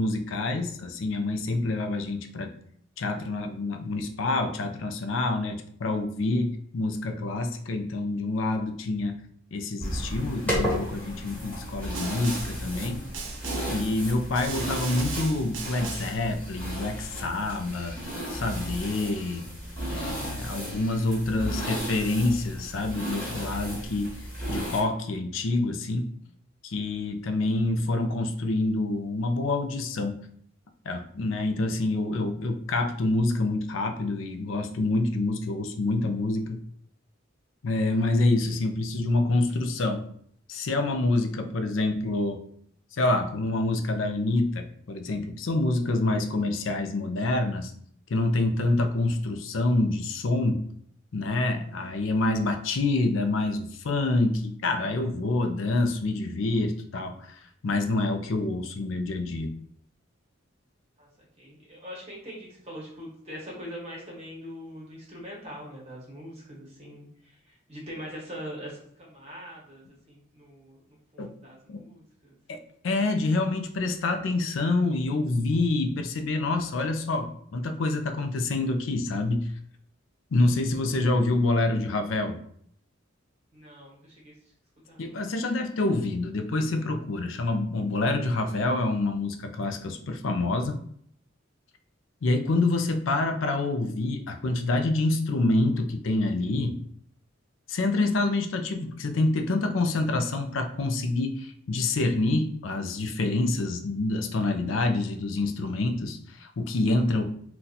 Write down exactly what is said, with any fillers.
musicais, assim, minha mãe sempre levava a gente para teatro na- na- municipal, teatro nacional, né, tipo, para ouvir música clássica, então de um lado tinha esses estímulos, né, um pouco a gente em escola de música também, e meu pai gostava muito Led Zeppelin, Black Sabbath, Sade, é, algumas outras referências, sabe, do outro lado que de rock antigo, assim, que também foram construindo uma boa audição. É, né? Então, assim, eu, eu, eu capto música muito rápido e gosto muito de música, eu ouço muita música. É, mas é isso, assim, eu preciso de uma construção. Se é uma música, por exemplo, sei lá, como uma música da Anitta, por exemplo, que são músicas mais comerciais e modernas, que não tem tanta construção de som, né? Aí é mais batida, mais o funk. Cara, aí eu vou, danço, me divirto e tal, mas não é o que eu ouço no meu dia a dia. Ah, saquei. Eu acho que eu entendi que você falou, tipo, ter essa coisa mais também do, do instrumental, né? Das músicas, assim, de ter mais essa, essas camadas, assim, no, no fundo das músicas. É, de realmente prestar atenção e ouvir e perceber, nossa, olha só, quanta coisa está acontecendo aqui, sabe? Não sei se você já ouviu o Bolero de Ravel. Não, nunca cheguei a es- escutar. E você já deve ter ouvido, depois você procura. Chama o Bolero de Ravel, é uma música clássica super famosa. E aí, quando você para para ouvir a quantidade de instrumento que tem ali, você entra em estado meditativo, porque você tem que ter tanta concentração para conseguir discernir as diferenças das tonalidades e dos instrumentos, o que entra,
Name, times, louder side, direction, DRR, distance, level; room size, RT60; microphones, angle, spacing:
voice 1, 0.0-2.5 3.0-9.2 9.5-13.0 13.7-18.0 18.3-19.5 19.9-24.2 24.5-26.1 26.6-30.1 30.8-36.6 37.6-40.0 40.5-42.4 42.9-47.7 48.1-50.6 51.1-59.5 71.2-71.3 71.7-71.8 72.5-72.6 72.8-79.5 80.3-82.4 85.0-90.8 92.2-96.8 97.7-107.3, left 2 dB, 85° left, 6 dB, 0.5 m, -27 dB
sound 1, 9.8-24.8, equal, 10° left, 1.3 m, -34 dB
Snare drum, 11.9-12.6 13.1-13.8 14.3-16.2, right 5 dB, 75° right, 0.6 m, -39 dB
voice 2, 61.4-72.4 83.5-84.5 84.9-85.2, equal, 35° right, -4 dB, 1.2 m, -43 dB
3.9 x 2.3 x 2.7 m, 0.63 s
head